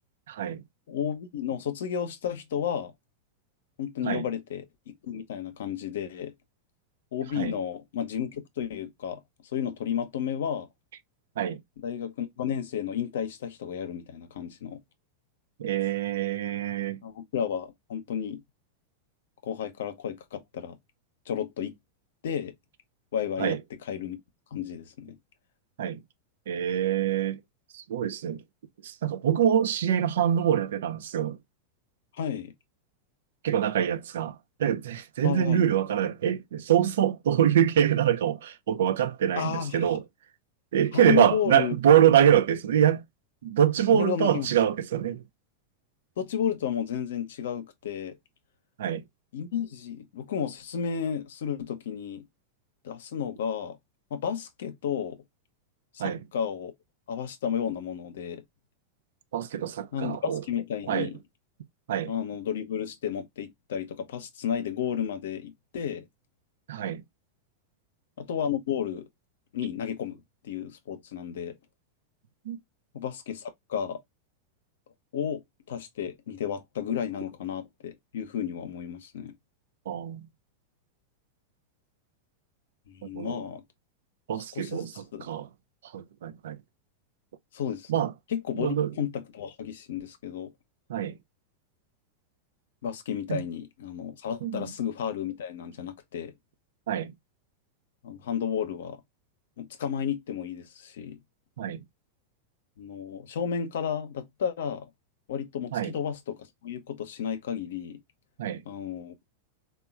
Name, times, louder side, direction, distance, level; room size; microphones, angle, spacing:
voice 1, 0.3-0.6 4.0-4.3 7.4-7.5 11.4-11.6 15.6-17.0 23.4-23.6 25.8-26.0 26.5-27.4 27.7-28.4 28.8-31.4 33.4-40.0 40.7-43.0 43.4-45.2 48.8-49.0 56.0-56.2 59.3-60.4 60.9-61.1 61.9-62.1 66.7-67.0 72.5-72.6 79.9-80.3 83.1-83.4 84.3-85.5 85.9-86.6 87.9-88.1 88.6-88.9 90.9-91.2 93.3-93.4 94.4-94.7 96.9-97.1 101.6-101.8 105.7-105.9 108.4-108.6, right 9 dB, 75° right, 0.4 m, -25 dB
voice 2, 0.9-2.9 3.8-6.3 7.1-9.2 9.5-10.7 11.8-14.8 17.0-18.4 19.4-20.8 21.3-21.8 22.2-22.5 23.1-23.6 23.8-24.2 24.5-25.2 32.2-32.5 35.2-35.7 39.3-39.8 40.9-41.7 43.9-44.5 46.2-48.2 49.3-52.2 52.8-53.8 54.1-55.2 55.9-56.7 57.1-58.4 59.9-61.1 62.1-66.1 68.2-69.1 69.5-71.6 72.9-74.0 75.1-75.4 75.7-79.3 82.9-83.6 84.5-85.3 87.5-87.9 88.3-90.5 92.8-96.3 98.0-99.0 99.6-101.2 102.8-104.9 105.3-108.0 108.7-109.1, left 8 dB, 80° left, 0.6 m, -32 dB
3.0 x 2.2 x 2.3 m
hypercardioid pair, 110°, 0 cm